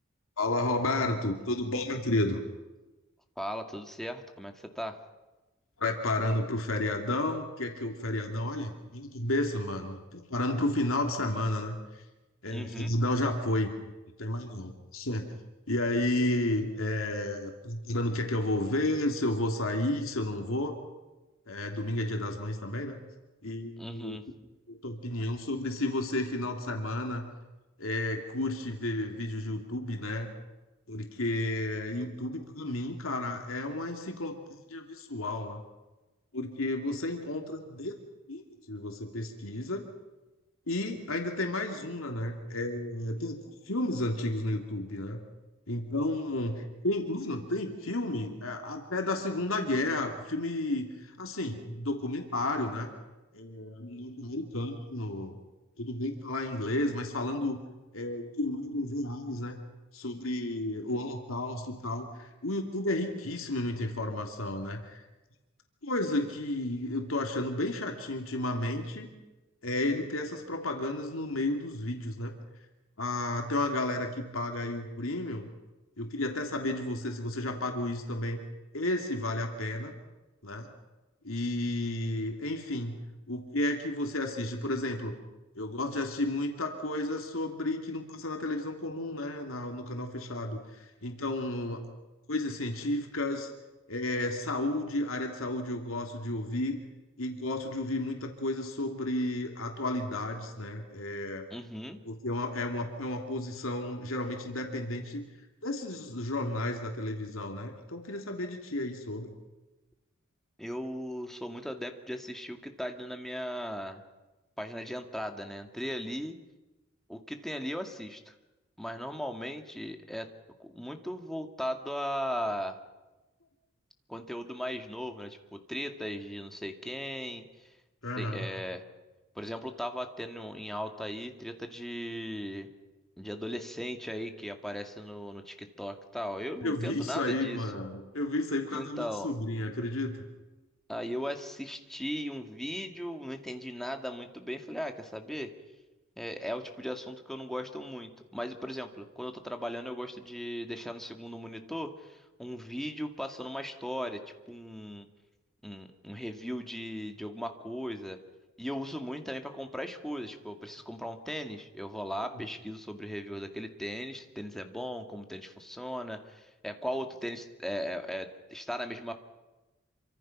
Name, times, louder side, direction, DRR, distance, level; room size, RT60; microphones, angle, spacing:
voice 1, 0.4-2.4 5.8-12.0 12.4-13.7 14.2-15.3 15.7-20.8 21.5-23.0 23.4-24.2 24.7-27.2 27.8-30.3 30.9-35.6 36.3-37.9 38.3-38.4 38.7-39.9 40.7-45.2 45.7-50.9 51.2-52.9 53.3-55.4 55.8-57.6 57.9-59.6 59.9-65.0 65.8-69.1 69.6-72.3 73.0-75.5 76.0-78.4 78.7-79.9 80.4-80.7 81.2-83.0 83.3-85.1 85.6-91.8 92.3-93.5 93.9-96.8 97.2-101.5 102.0-105.2 105.6-109.3 128.0-128.5 136.6-140.2, left 1 dB, 75° left, 3 dB, 2.9 m, -32 dB
voice 2, 3.4-5.0 12.5-12.9 23.8-24.3 101.5-102.0 110.6-114.0 114.6-116.3 117.1-118.3 118.8-120.3 120.6-122.8 124.1-127.4 128.2-128.8 129.4-132.7 133.2-137.6 138.7-139.3 140.9-145.5 146.2-155.1 155.6-158.2 158.6-169.1, equal, ahead, 4 dB, 2.0 m, -38 dB
27.5 x 25.0 x 6.1 m, 1.1 s
head